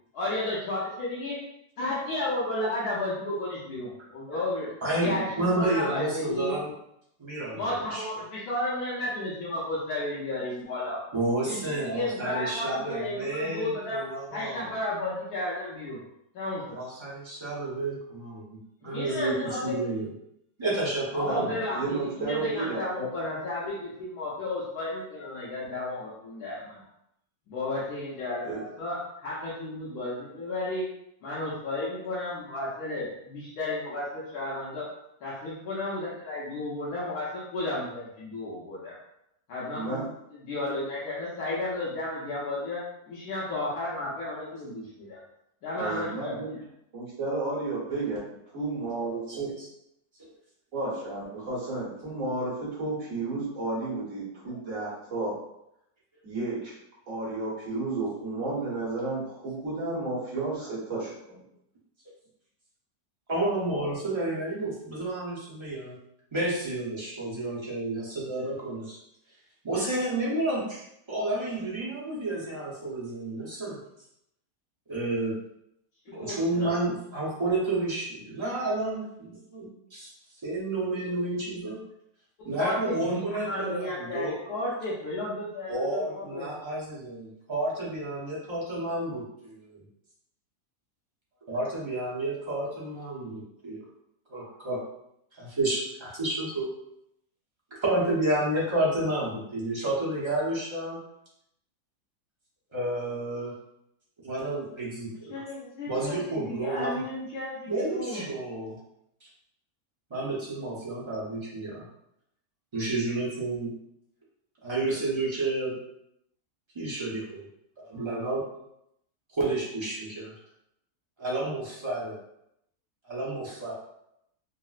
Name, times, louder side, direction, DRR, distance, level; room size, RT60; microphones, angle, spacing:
voice 1, 0.1-1.4 1.8-4.7 5.0-6.6 7.5-11.0 11.4-14.0 14.3-16.0 16.3-16.8 18.8-19.8 21.1-26.8 27.5-30.9 31.2-34.9 35.2-38.9 39.5-40.0 40.4-42.8 43.1-45.2 45.6-46.4 76.1-76.7 82.6-86.5 105.3-108.3, left 2 dB, 90° left, -8 dB, 1.3 m, -33 dB
voice 2, 4.8-6.7 7.2-8.0 11.1-14.7 16.7-19.3 19.6-20.1 20.6-21.5 49.3-49.7 63.3-65.9 66.3-69.0 69.6-70.8 71.1-73.8 74.9-75.3 76.1-80.1 80.4-81.8 82.4-84.3 85.7-89.8 91.5-93.8 94.3-94.8 95.4-96.7 97.7-101.0 102.7-103.5 104.2-105.3 105.9-107.0 107.7-108.8 109.2-109.3 110.1-111.8 112.7-113.7 114.6-115.8 116.7-117.4 117.9-118.4 119.3-120.3 121.2-122.1 123.0-123.7, right 2 dB, 25° right, -7 dB, 0.6 m, -30 dB
voice 3, 21.7-23.1 28.4-28.6 39.7-40.0 45.8-46.5 46.9-49.5 50.7-55.4 56.2-56.8 57.1-61.4, right 3 dB, 60° right, -8 dB, 1.6 m, -32 dB
3.9 x 2.0 x 2.4 m, 0.80 s
omnidirectional pair, 1.6 m